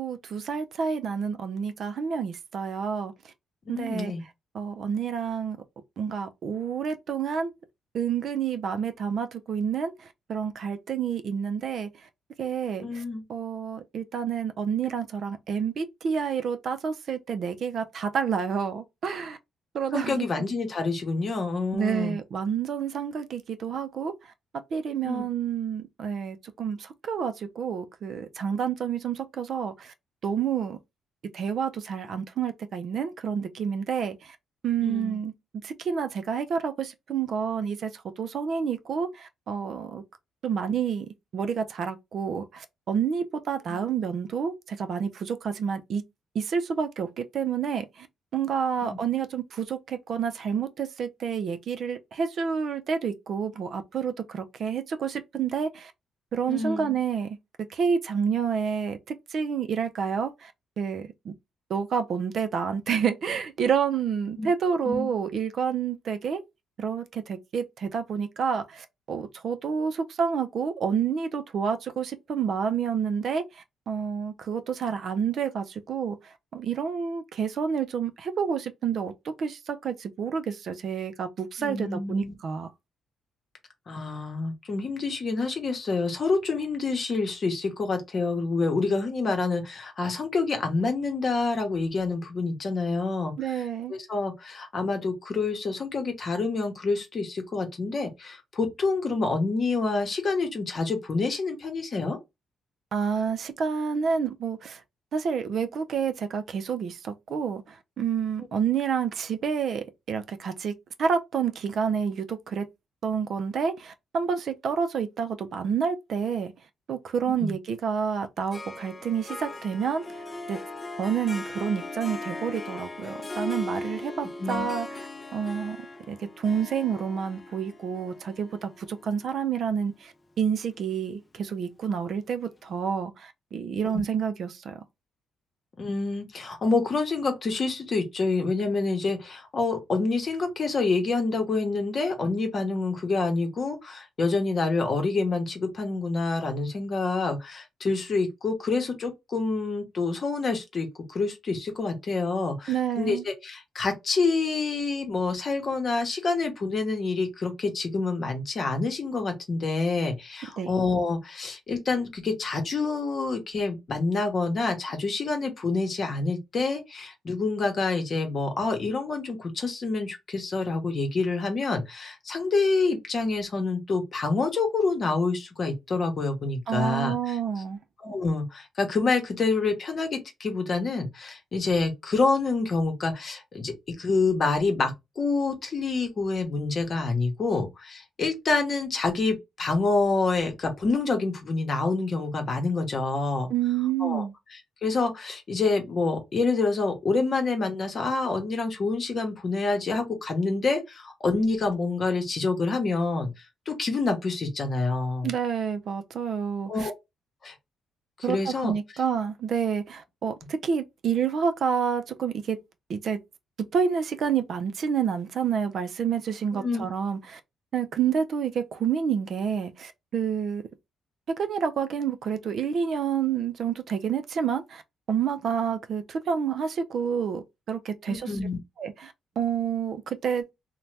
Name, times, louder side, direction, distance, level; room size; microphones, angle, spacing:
voice 1, 0.0-3.1 3.7-4.1 4.5-5.6 6.0-7.5 7.9-11.9 12.4-13.0 13.3-19.4 19.7-20.4 21.7-24.1 24.7-29.9 30.2-30.8 31.3-34.4 34.6-40.0 40.4-46.0 46.3-48.1 48.3-55.9 56.3-57.4 57.7-60.5 60.8-61.3 61.7-66.4 66.8-76.2 76.5-82.7 93.4-93.9 102.9-104.8 105.1-112.7 113.0-116.5 116.9-120.0 120.5-120.6 121.0-134.8 152.7-153.2 160.6-160.7 176.7-177.8 193.5-194.3 205.2-206.9 208.2-212.6 212.9-213.2 213.6-217.4 217.7-220.6 221.4-224.8 225.1-228.4 228.8-230.4, right 7 dB, 60° right, 0.4 m, -29 dB
voice 2, 3.7-4.2 12.8-13.2 19.9-22.2 25.0-25.3 34.8-35.2 43.7-43.8 48.8-49.0 56.5-57.0 64.4-64.5 64.8-65.1 81.6-82.3 83.9-93.6 93.9-102.2 117.4-117.5 124.4-124.7 135.8-177.4 178.0-193.5 194.0-194.2 194.8-203.3 203.7-205.3 206.7-206.9 207.4-207.5 208.3-208.7 216.5-216.8 228.1-228.6, left 3 dB, 45° left, 0.8 m, -27 dB
Harp, 118.5-129.9, left 2 dB, 20° left, 0.4 m, -38 dB
2.7 x 2.1 x 3.2 m
cardioid pair, 90°, 0 cm